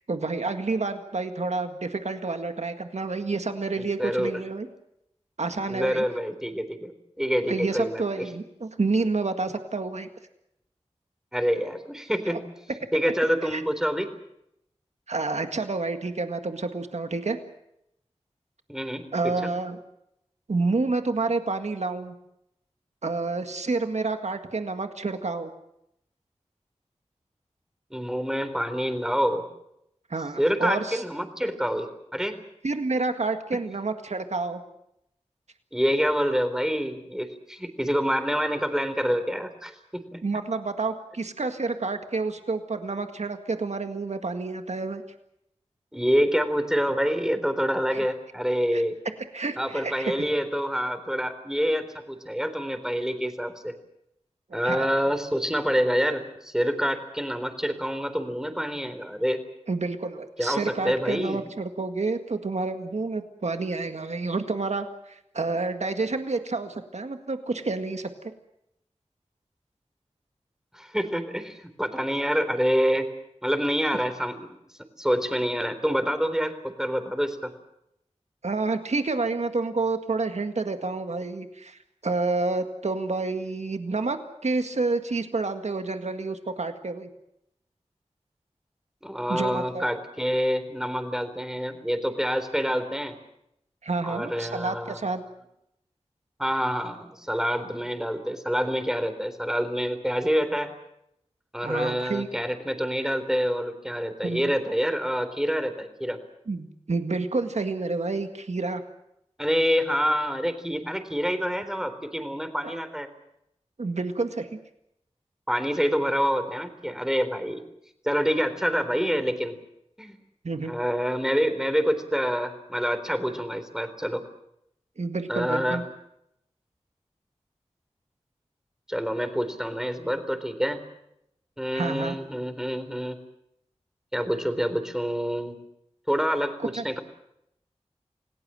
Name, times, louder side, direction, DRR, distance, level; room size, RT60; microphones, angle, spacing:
voice 1, 0.1-4.7 5.4-6.0 7.5-10.1 12.3-12.4 13.5-13.6 15.1-17.4 19.1-19.8 20.5-22.2 23.0-25.5 30.1-31.0 32.6-34.6 40.2-45.0 47.9-48.1 48.7-48.8 49.3-50.1 54.6-54.9 59.7-68.1 78.4-87.1 89.3-89.8 93.8-95.2 101.6-102.3 104.2-104.5 106.5-108.8 112.6-112.7 113.8-114.6 120.4-120.7 125.0-125.8 131.7-132.2 136.6-136.8, right 3 dB, 80° right, 7 dB, 1.9 m, -29 dB
voice 2, 3.8-4.4 5.7-6.9 7.2-8.3 11.3-12.5 12.9-14.1 18.7-19.5 27.9-29.5 30.4-32.4 35.7-40.2 45.9-49.0 49.6-53.8 54.5-59.4 60.4-61.4 70.7-73.1 73.4-74.6 75.0-77.5 89.0-93.2 94.0-95.0 96.4-100.7 101.5-106.2 109.4-113.1 115.5-117.6 118.0-119.6 120.0-120.2 120.7-124.2 125.3-125.8 128.9-130.8 131.6-133.2 134.1-135.6 136.1-137.0, equal, 5° right, 8 dB, 3.9 m, -27 dB
28.0 x 18.0 x 7.7 m, 0.79 s
wide cardioid pair, 50°, 11 cm